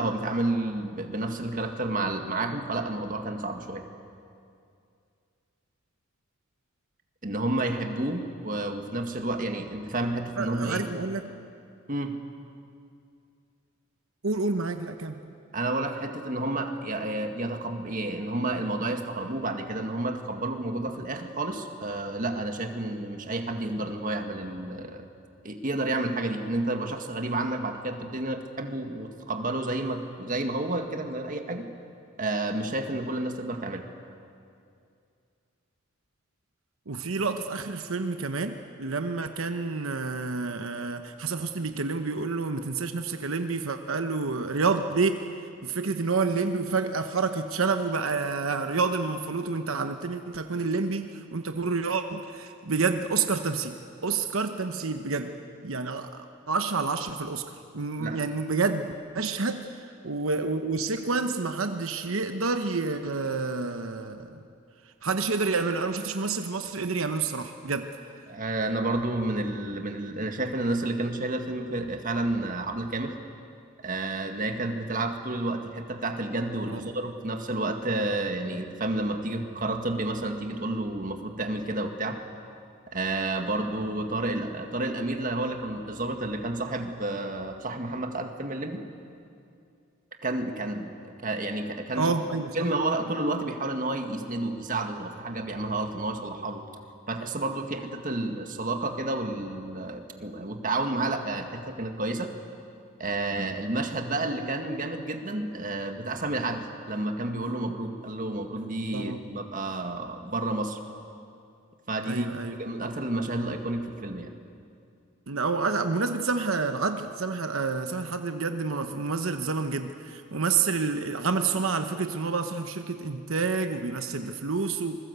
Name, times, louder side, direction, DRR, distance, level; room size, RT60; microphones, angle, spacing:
voice 1, 0.0-3.8 7.2-10.9 11.9-12.2 15.5-25.0 25.4-31.7 32.2-33.9 58.0-58.2 68.3-73.1 73.8-82.2 82.9-88.9 90.2-92.1 92.5-96.6 97.1-102.3 103.0-110.8 111.9-112.3 112.6-114.3, right 2 dB, 40° right, 5 dB, 1.9 m, -30 dB
voice 2, 10.4-11.3 14.2-15.2 36.9-45.3 45.6-55.3 55.6-64.4 65.0-67.9 76.7-76.9 91.9-92.6 108.9-109.2 112.0-112.6 115.3-125.0, right 4 dB, 80° right, 7 dB, 1.0 m, -29 dB
27.5 x 21.0 x 8.2 m, 2.4 s
head